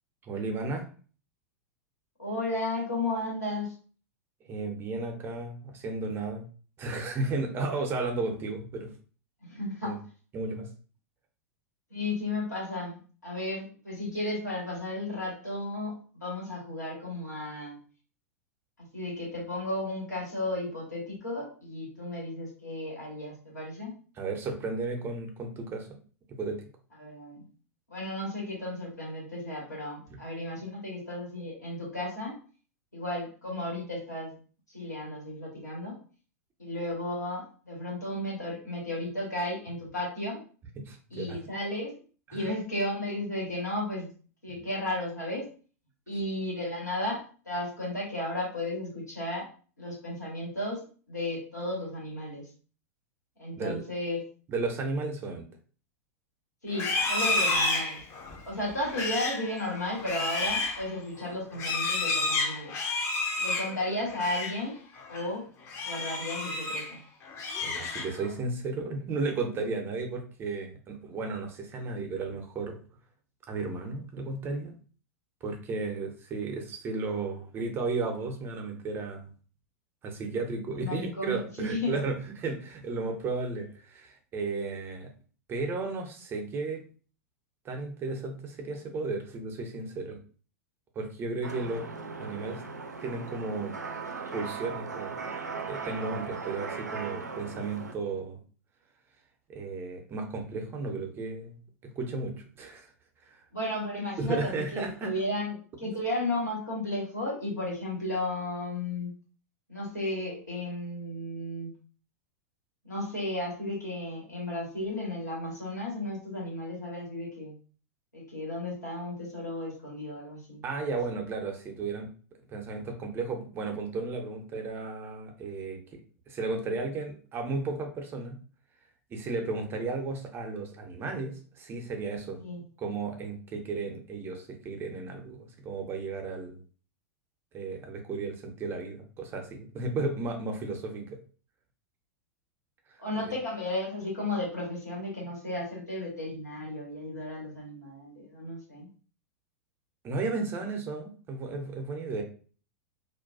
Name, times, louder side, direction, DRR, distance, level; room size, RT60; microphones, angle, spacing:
voice 1, 0.2-0.9 4.4-6.5 6.8-8.9 9.8-10.0 10.3-10.7 24.2-25.9 26.4-26.6 30.1-30.2 40.8-41.4 42.3-42.5 44.5-44.6 53.6-53.8 54.5-55.5 67.6-72.8 73.5-74.8 75.4-79.3 80.0-85.1 85.5-86.8 87.6-90.2 91.0-91.8 92.2-92.6 93.0-93.7 94.3-95.2 95.7-98.4 99.5-101.6 101.8-102.9 103.2-103.4 104.2-105.1 120.6-122.1 122.5-126.0 126.3-128.4 129.1-132.4 132.8-136.6 137.5-141.2 142.9-143.3 150.0-152.2, right 3 dB, 25° right, 3 dB, 0.5 m, -34 dB
voice 2, 2.2-3.7 9.4-9.9 11.9-17.8 18.9-23.9 27.0-27.4 27.9-32.3 32.9-34.3 34.7-36.0 36.6-40.4 41.1-41.9 42.3-44.1 44.4-45.5 46.1-49.5 49.8-52.4 53.4-54.2 56.6-58.0 58.5-62.7 63.4-64.8 65.1-65.4 65.8-67.0 80.8-82.0 103.5-109.1 109.7-111.7 112.8-117.5 118.1-120.6 132.4-132.6 143.0-148.9, left 1 dB, 90° left, -4 dB, 1.2 m, -34 dB
Livestock farm animals working animals, 56.7-64.6 65.0-65.3 65.7-66.9 67.3-68.3, left 2 dB, 30° left, 0.6 m, -31 dB
sound 1, 91.4-97.9, right 5 dB, 90° right, 0.4 m, -38 dB
2.3 x 2.2 x 2.4 m, 0.40 s
figure-of-eight pair, 95°, 9 cm